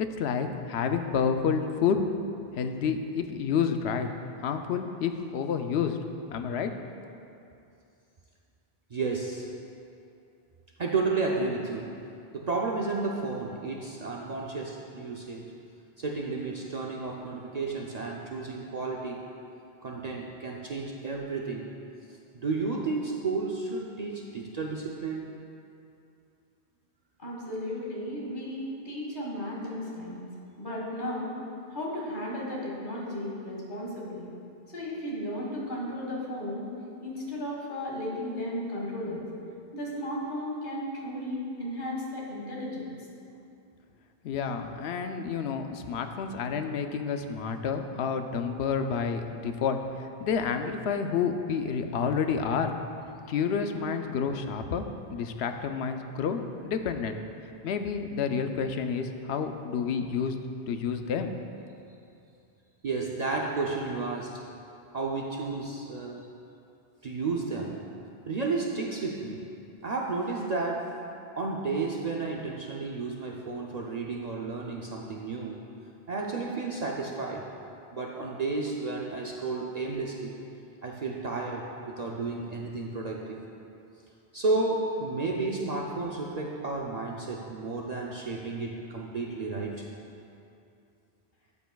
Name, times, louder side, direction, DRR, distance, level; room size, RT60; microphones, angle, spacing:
voice 1, 0.0-2.0 2.6-4.1 4.4-6.0 6.3-6.7 44.2-52.7 53.3-57.2 57.6-60.3 60.7-61.3, left 6 dB, 85° left, 7 dB, 0.8 m, -29 dB
voice 2, 8.9-9.5 10.8-11.9 12.3-15.5 16.0-19.2 19.8-21.7 22.3-25.3 62.8-64.3 64.9-66.3 67.0-67.8 68.3-69.5 69.8-70.9 71.4-75.6 76.1-77.5 77.9-80.4 80.8-83.4 84.3-89.9, right 3 dB, 50° right, -1 dB, 0.6 m, -32 dB
voice 3, 27.2-30.2 30.6-31.3 31.7-34.3 34.7-36.6 37.0-39.3 39.7-42.9, left 1 dB, 55° left, -4 dB, 1.8 m, -35 dB
12.0 x 8.0 x 2.3 m, 2.6 s
omnidirectional pair, 1.0 m